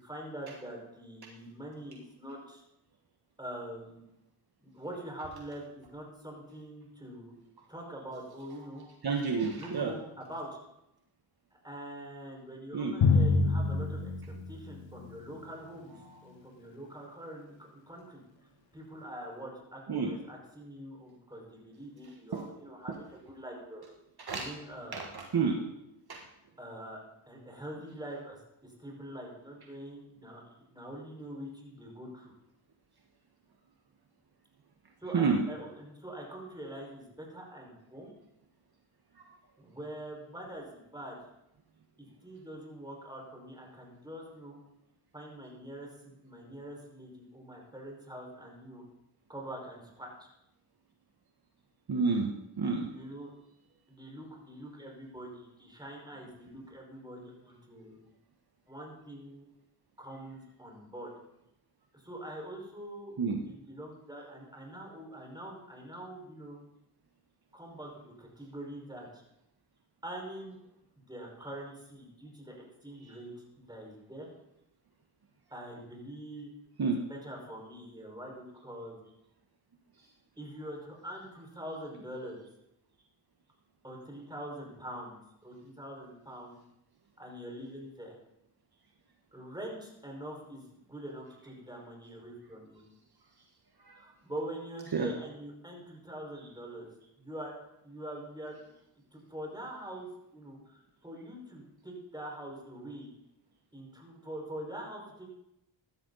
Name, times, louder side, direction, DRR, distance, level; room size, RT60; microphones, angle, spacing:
voice 1, 0.0-2.6 3.4-4.0 4.6-7.3 7.7-8.8 9.5-10.6 11.6-14.1 14.5-16.0 16.2-18.2 18.7-23.9 24.3-25.2 26.6-27.0 27.3-32.3 35.0-38.1 39.6-41.3 42.0-44.6 45.1-48.8 49.3-50.3 52.9-53.3 53.9-58.0 58.7-59.5 60.0-61.1 61.9-66.6 67.5-67.9 68.2-69.2 70.0-70.6 71.0-74.3 75.5-76.5 77.1-79.0 80.4-82.4 83.8-86.6 87.2-88.1 89.3-92.8 93.9-96.9 97.2-97.5 97.8-98.6 99.1-103.1 103.7-105.3, right 1 dB, 10° right, -1 dB, 5.4 m, -44 dB
voice 2, 9.0-9.9 12.7-13.0 19.9-20.1 22.3-22.4 24.2-24.5 24.9-25.6 26.1-26.2 35.1-35.4 39.2-39.3 51.9-52.9 63.2-63.4 76.8-77.0 93.8-94.0 94.9-95.1, right 5 dB, 50° right, 2 dB, 1.6 m, -29 dB
Drum, 13.0-15.4, left 4 dB, 65° left, 1.5 m, -27 dB
15.5 x 12.0 x 4.2 m, 0.85 s
cardioid pair, 75°, 48 cm